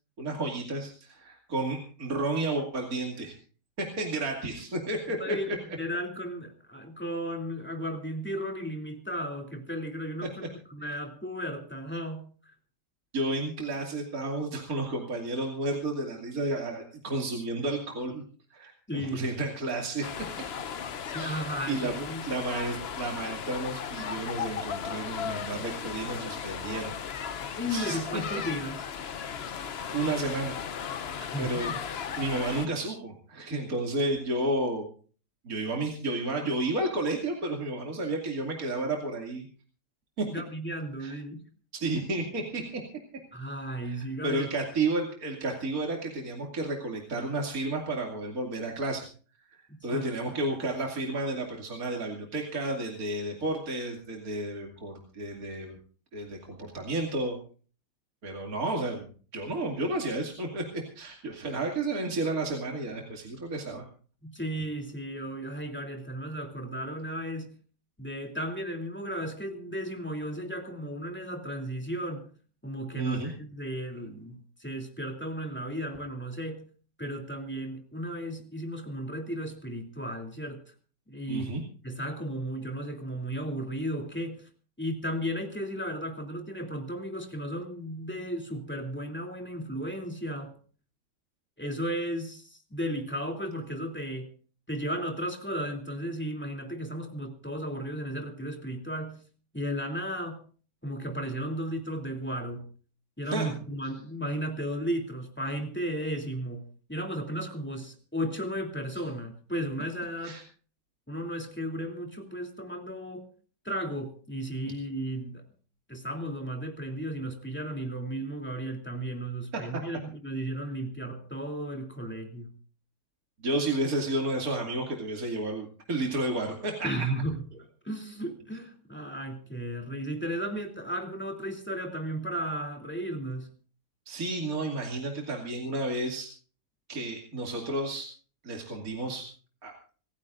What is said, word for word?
unas joyitas con ron y aguardiente. Gratis. Ay, literal con, con aguardiente y ron ilimitado, qué peligro. Y uno con una edad puberta. Ajá. Yo en clase estábamos con los compañeros muertos de la risa ah, consumiendo alcohol en Sí, plena clase y la, ay, la, maes- la maestra nos pilló, nos encontró y nos mandó a rectoría y nos suspendieron ¿en serio? ¿Cuántos días? una semana. Pero mi mamá nunca supo. Entonces yo, yo iba a mi, yo iba, yo iba al colegio, pero mi mamá no sabía que yo me quedaba era por ahí. Gamineando, sí. Sí. Ay, sí, Pero el Gabriel. castigo, el, el castigo era que teníamos que recolectar unas firmas para poder volver a clase. Entonces Sí. teníamos que buscar la firma de la persona de la biblioteca, de, de deportes, de, de, cor- de- de- de- de comportamiento. Pero no, o sea, yo no, yo no hacía eso. Yo esperaba que se venciera la semana y ya después sí regresaba. Sí, sí, obvio. Ay, Gabriel, tal vez me acordar una vez de también el mismo grado, es que décimo y once ya como uno en esa transición, como que no sé, Ujú. se, se despierta uno en la vida, bueno, no sé, pero también una vez hicimos como un retiro espiritual, ¿cierto? Y Ujú. estaba como muy, yo no sé, como muy aburrido, ¿qué? Y también hay que decir la verdad, cuando uno tiene de pronto amigos que no son de súper buena, buena influencia. Eso es delicado, pues, porque eso te, te llevan a otras cosas. Entonces, sí, imagínate que estamos como todos aburridos en ese retiro espiritual y de la nada, como que aparecieron dos litros de guaro y éramos, man- imagínate, dos litros para gente de décimo y éramos apenas como s- ocho o nueve personas. Pues, una de esa edad, uno no es que dure mucho, pues, tomando trago y sí, estábamos lo más deprendidos y nos pillaron y lo mismo Gabriel también nos suspendieron y nos hicieron limpiar todo el colegio. Yo si hubiese sido uno de esos amigos que te hubiese llevado el litro de guaro. Ay, qué risa. ¿Y tenés también alguna otra historia también para reírnos? Sí, no, imagínate también una vez que nosotros le escondimos.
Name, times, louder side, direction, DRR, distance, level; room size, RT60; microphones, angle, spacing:
voice 1, 0.2-3.3 3.8-5.6 10.8-10.9 13.1-18.2 18.5-20.1 21.2-21.3 21.7-21.9 22.3-26.9 27.7-28.2 29.9-30.5 31.4-31.7 32.2-34.9 35.4-39.5 40.2-40.3 41.0-41.1 41.7-42.8 43.8-49.0 49.5-55.8 56.1-57.4 58.2-60.7 60.9-63.8 72.9-73.3 81.3-81.6 103.3-103.5 110.2-110.4 119.5-119.8 123.4-127.1 134.1-136.3 136.9-138.1 138.4-139.3 139.6-139.7, right 2 dB, 55° right, 1 dB, 3.0 m, -32 dB
voice 2, 5.2-12.3 18.9-19.3 21.1-22.3 27.6-28.8 31.2-31.8 40.2-41.5 43.3-44.5 49.7-50.3 64.2-67.6 68.0-72.3 72.6-76.6 77.0-80.6 81.1-81.5 81.8-84.5 84.8-90.5 91.6-94.3 94.7-99.2 99.5-100.4 100.8-102.7 103.2-110.4 111.1-113.2 113.6-115.4 115.9-122.5 126.8-133.5, equal, 5° left, 4 dB, 2.9 m, -35 dB
sound 1, 20.0-32.7, left 7 dB, 50° left, 0.8 m, -36 dB
27.0 x 15.0 x 2.6 m, 0.40 s
omnidirectional pair, 1.8 m